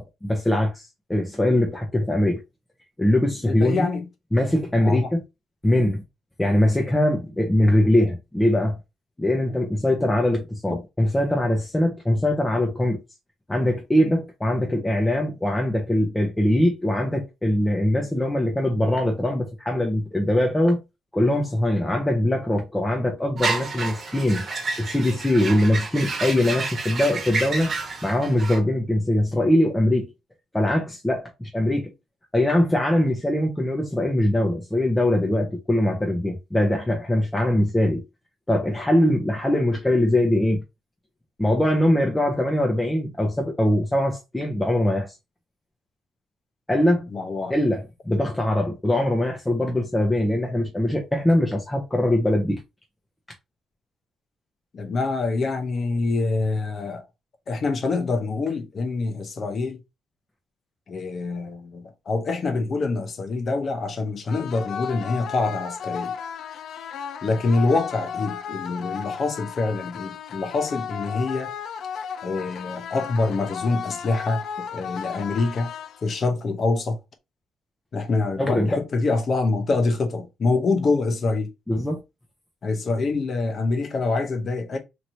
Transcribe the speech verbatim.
بس العكس، اسرائيل اللي بتحكم في امريكا. اللوبي الصهيوني يعني ماسك امريكا اه من يعني ماسكها من رجليها. ليه بقى؟ لان انت مسيطر على الاقتصاد ومسيطر على السنت ومسيطر على الكونجرس، عندك ايبك وعندك الاعلام وعندك ال- ال- الييت وعندك ال- الناس اللي هم اللي كانوا اتبرعوا لترامب في الحمله الانتخابيه بتاعته، كلهم صهاينه. عندك بلاك روك وعندك اكبر الناس اللي ماسكين السي دي سي واللي ماسكين اي مناصب في الدوله في الدوله معاهم مزدوجين الجنسيه، اسرائيلي وامريكي. فالعكس لا، مش امريكا. اي نعم في عالم مثالي ممكن نقول اسرائيل مش دوله، اسرائيل دوله دلوقتي الكل معترف بيها. ده ده احنا احنا مش في عالم مثالي. طب الحل لحل المشكله اللي زي دي ايه؟ موضوع ان هم يرجعوا ل ثمانية وأربعين او سب- او سبعة وستين ده عمره ما يحصل، الا ما هو الا بضغط عربي، وده عمره ما يحصل برضه لسببين، لان احنا مش مش احنا مش اصحاب قرار البلد دي. ما يعني آه، احنا مش هنقدر نقول ان اسرائيل آه، او احنا بنقول ان اسرائيل دولة عشان مش هنقدر نقول ان هي قاعدة عسكرية. لكن الواقع ايه اللي اللي حاصل فعلا؟ ايه اللي حاصل؟ ان هي آه، اكبر مخزون اسلحة آه، لامريكا في الشرق الاوسط. احنا طبعا الحتة دي اصلها المنطقة دي خطر موجود جوه اسرائيل. بالظبط. اسرائيل آه، امريكا لو عايزة تضايق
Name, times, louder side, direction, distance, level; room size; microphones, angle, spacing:
voice 1, 0.0-2.4 3.0-3.9 4.3-5.2 5.6-6.0 6.4-8.8 9.2-13.0 13.5-20.8 21.1-24.5 24.8-27.7 28.0-30.1 30.5-31.9 32.3-38.0 38.5-40.6 41.4-45.1 46.7-47.1 47.5-52.6 78.4-78.8 81.7-82.0, left 1 dB, 10° left, 0.7 m, -22 dB
voice 2, 3.4-4.0 4.8-5.1 10.7-10.8 47.1-47.5 54.7-57.0 57.5-59.8 60.9-66.1 67.2-71.5 72.2-75.7 76.0-77.0 77.9-81.5 82.6-84.8, left 3 dB, 45° left, 0.8 m, -25 dB
sound 1, 23.4-28.6, right 4 dB, 45° right, 1.1 m, -30 dB
sound 2, 64.3-76.3, left 7 dB, 70° left, 0.3 m, -34 dB
3.0 x 2.8 x 2.7 m
cardioid pair, 90°, 0 cm